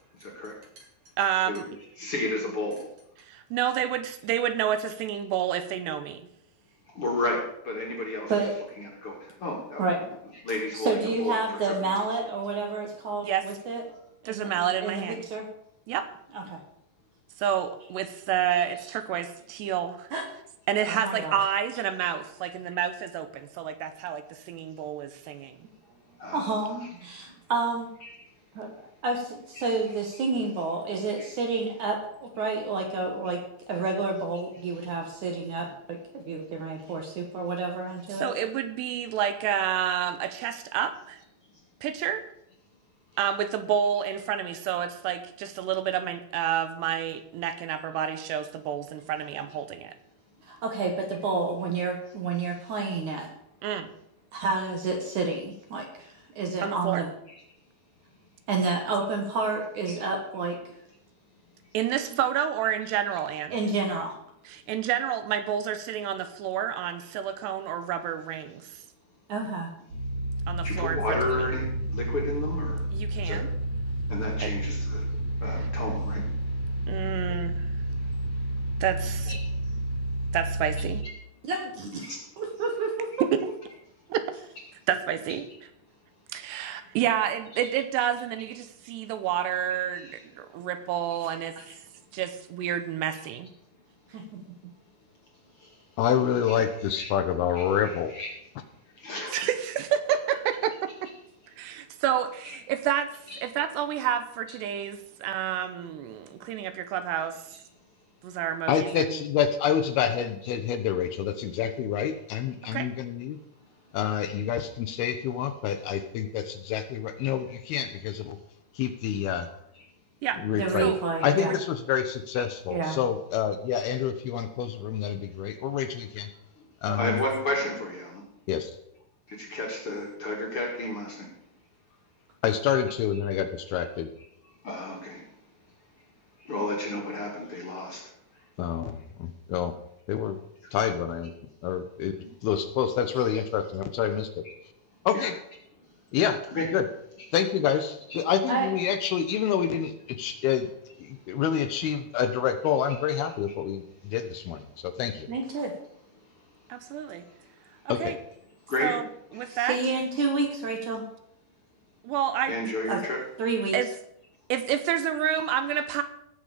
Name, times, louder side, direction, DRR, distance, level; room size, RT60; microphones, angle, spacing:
voice 1, 0.2-0.5 1.5-1.6 2.0-2.9 6.9-8.3 8.8-9.8 10.4-10.9 11.2-11.8 26.2-26.6 27.3-27.4 28.0-28.2 31.1-31.3 70.6-72.9 73.2-73.4 74.1-76.5 79.3-79.4 82.0-82.2 87.5-87.7 89.9-90.2 93.1-93.2 95.6-95.8 97.0-97.1 97.6-97.7 98.1-98.3 99.0-99.4 103.3-103.4 126.9-128.2 129.3-131.3 134.6-135.3 136.4-138.0 145.1-145.3 146.5-146.7 158.7-158.9 159.4-159.6 162.5-163.2, left 1 dB, 45° left, -1 dB, 2.2 m, -32 dB
voice 2, 1.2-1.7 3.3-6.2 13.2-13.4 14.3-15.2 15.9-16.1 17.4-20.1 20.7-25.6 38.1-41.2 41.8-42.2 43.2-49.9 53.6-53.9 56.6-57.0 61.7-63.6 64.5-68.7 70.5-71.2 72.9-73.5 74.4-74.5 76.9-77.6 78.8-79.3 80.3-81.0 83.3-83.4 84.1-84.2 84.9-85.5 86.3-91.5 92.1-93.5 99.3-101.1 101.6-103.1 103.4-107.4 108.2-109.2 112.7-112.9 120.2-120.4 120.8-121.0 126.9-127.0 156.7-157.2 157.9-158.2 158.8-159.1 159.3-159.8 162.0-162.6 163.7-163.9 164.5-166.0, right 10 dB, 85° right, 10 dB, 3.0 m, -29 dB
voice 3, 10.5-13.8 14.2-15.5 16.3-16.6 20.1-20.3 20.9-21.4 26.3-27.9 28.6-28.7 29.0-33.4 33.7-38.3 50.4-53.3 54.3-57.1 58.5-60.6 63.5-64.2 69.3-69.7 81.4-83.1 91.2-91.3 94.1-94.4 120.5-121.5 122.7-123.0 148.5-148.7 155.3-155.7 159.5-161.0 162.9-163.0 163.4-163.8, right 3 dB, 60° right, 2 dB, 2.3 m, -29 dB
sound 1, 69.9-81.0, right 1 dB, 45° right, 4.1 m, -30 dB
voice 4, 96.0-98.1 108.7-113.4 113.9-118.4 118.7-119.5 120.4-120.9 121.2-126.3 126.8-127.2 128.5-128.7 132.4-134.1 138.6-139.8 140.1-140.4 140.7-141.3 141.6-142.1 142.4-144.4 145.1-145.4 146.1-146.4 146.7-146.9 147.3-150.7 151.0-155.3 157.9-158.2, left 9 dB, 75° left, 8 dB, 2.6 m, -27 dB
17.5 x 7.0 x 5.0 m, 0.72 s
omnidirectional pair, 4.8 m